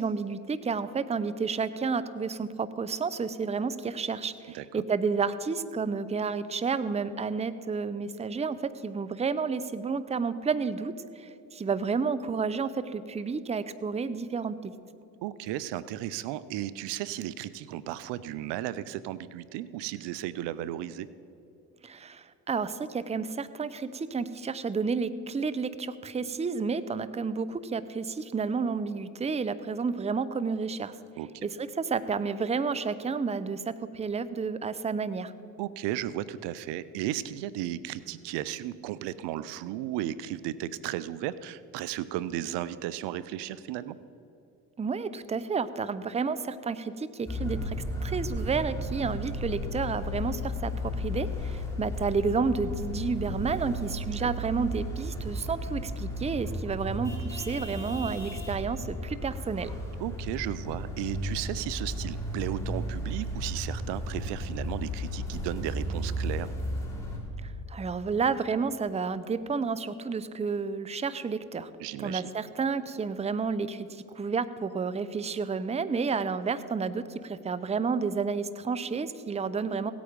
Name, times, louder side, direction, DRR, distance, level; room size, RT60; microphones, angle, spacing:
voice 1, 0.0-14.7 21.8-31.0 31.4-35.3 44.8-59.7 67.4-71.7 72.0-79.9, right 5 dB, 15° right, 14 dB, 0.6 m, -31 dB
voice 2, 15.2-21.1 31.2-31.5 35.6-44.0 54.2-54.3 60.0-66.5 71.8-72.3, right 13 dB, 70° right, 16 dB, 0.6 m, -35 dB
sound 1, 47.3-67.2, equal, 5° left, 3.7 m, -34 dB
17.0 x 8.8 x 5.2 m, 2.8 s
supercardioid pair, 70°, 43 cm